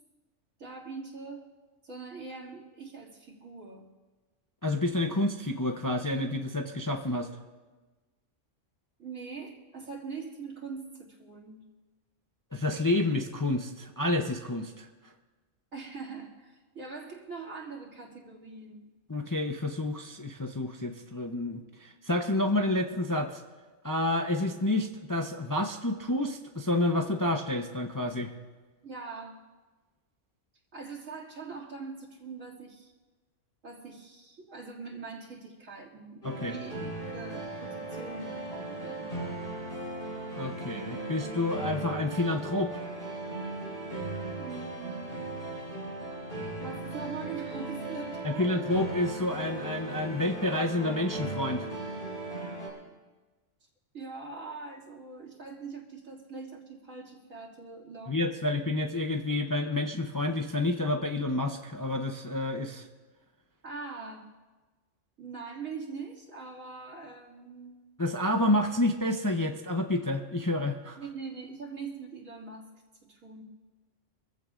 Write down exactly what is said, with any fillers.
darbiete, sondern eher ich als Figur. Also bist du eine Kunstfigur quasi, eine, die du selbst geschaffen hast? Nee, es hat nichts mit Kunst zu tun. Also das Leben ist Kunst, alles ist Kunst. Ja, aber es gibt noch andere Kategorien. Okay, ich versuch's, ich versuch's jetzt. Sagst du nochmal den letzten Satz. Äh, es ist nicht das, was du tust, sondern was du darstellst dann quasi. Ja, also es hat schon auch damit zu tun, was ich, was ich, also mit meinen Tätigkeiten. Okay. Okay, bist du einfach ein Philanthrop? Was ist nochmal genau? Ein Philanthrop ist so ein, ein, ein weltbereisender Menschenfreund. Ja, also ich weiß nicht, ob dich das vielleicht auf die falsche Fährte lockt. Wird's, weil ich bin jetzt irgendwie bei menschenfreundlich, zwar nicht, aber bei Elon Musk, aber das äh, ist... Ah, nein, bin ich nicht, aber... Ähm, das Aber macht's nicht besser jetzt, aber bitte, ich höre. Nee, nee, nee, ich habe nichts mit Elon Musk zu tun.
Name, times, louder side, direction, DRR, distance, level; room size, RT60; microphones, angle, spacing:
voice 1, 0.6-1.4 1.8-3.9 9.0-11.6 15.7-18.9 28.8-29.4 30.7-32.9 33.6-39.2 44.4-45.5 46.6-48.5 53.9-58.2 63.6-64.3 65.2-67.8 71.0-72.7 73.1-73.4, right 4 dB, 85° right, 0 dB, 2.8 m, -42 dB
voice 2, 4.6-7.3 12.5-14.9 19.1-23.4 23.8-28.3 36.2-36.6 40.4-42.8 48.2-51.7 58.1-62.8 68.0-71.0, left 1 dB, 25° left, 4 dB, 0.5 m, -29 dB
sound 1, 36.2-52.7, right 2 dB, 45° left, 4.2 m, -37 dB
26.0 x 15.0 x 2.5 m, 1.3 s
omnidirectional pair, 1.3 m